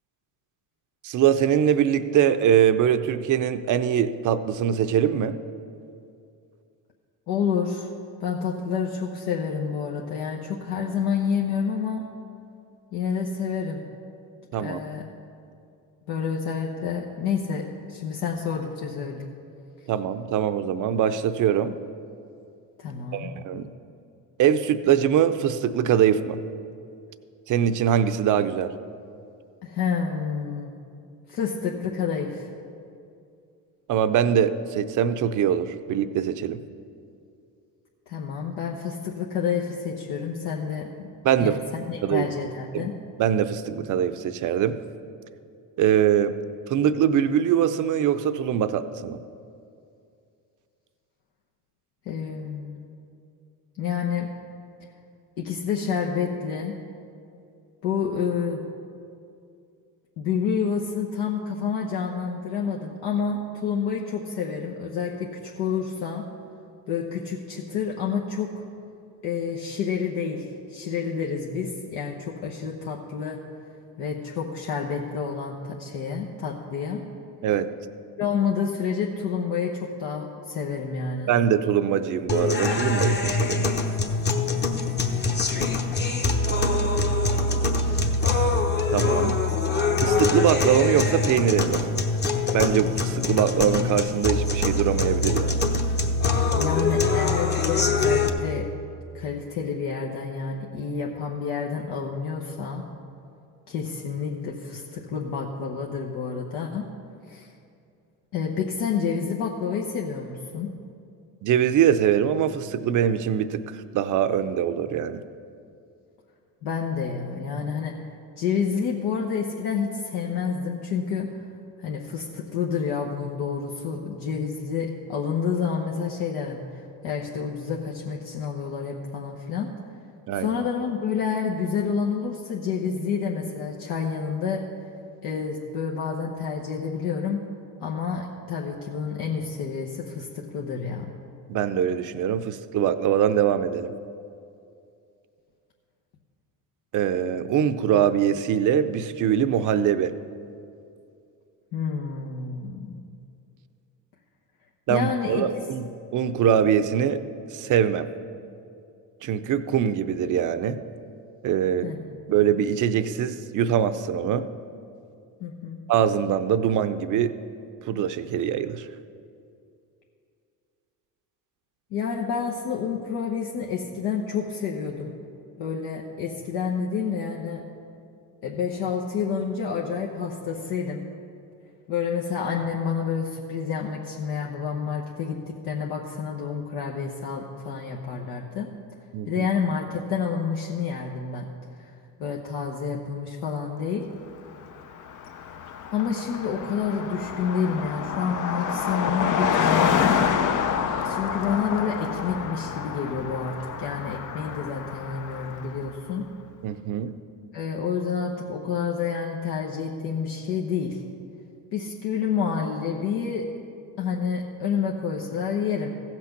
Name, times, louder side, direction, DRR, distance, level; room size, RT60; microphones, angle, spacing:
voice 1, 1.0-5.4 14.5-14.8 19.9-21.8 23.1-23.7 24.4-26.4 27.5-28.7 33.9-36.6 41.2-41.6 42.0-42.3 42.7-42.9 43.2-44.8 45.8-46.3 46.7-49.2 77.4-77.7 81.3-83.7 88.9-89.4 90.0-92.0 92.5-95.6 111.4-115.2 130.3-130.6 141.5-143.9 146.9-150.1 154.9-155.9 156.1-157.2 157.5-158.1 159.2-160.8 161.4-161.9 162.3-164.5 165.9-167.3 167.8-168.9 189.1-189.5 206.6-207.2, right 9 dB, 50° right, 11 dB, 0.6 m, -23 dB
voice 2, 7.3-7.9 8.2-12.0 12.9-13.8 14.6-15.0 16.1-19.3 22.8-23.3 29.6-30.7 31.3-32.5 38.1-41.1 41.4-43.0 52.1-52.9 53.8-54.3 55.4-56.8 57.8-58.6 60.2-66.3 66.9-68.5 69.2-73.4 74.0-77.0 78.2-81.3 96.5-98.7 99.1-102.8 103.7-106.9 107.3-107.5 108.3-110.7 116.6-117.9 118.4-121.4 121.8-126.6 127.0-129.7 130.3-134.6 135.2-137.4 137.8-141.1 151.7-153.0 154.9-155.5 161.8-162.2 165.4-165.8 171.9-175.2 175.6-177.6 178.4-181.1 181.9-188.7 189.3-191.5 191.8-191.9 192.2-194.0 195.9-200.2 201.0-206.3 207.5-211.0 211.7-213.5 214.0-215.9, left 6 dB, 75° left, -2 dB, 1.0 m, -29 dB
sound 1, 82.3-98.3, left 3 dB, 25° left, 1.0 m, -24 dB
Car passing by, 194.6-194.7 194.9-205.9, left 7 dB, 50° left, 0.7 m, -28 dB
15.5 x 6.0 x 5.9 m, 2.5 s
supercardioid pair, 85°, 40 cm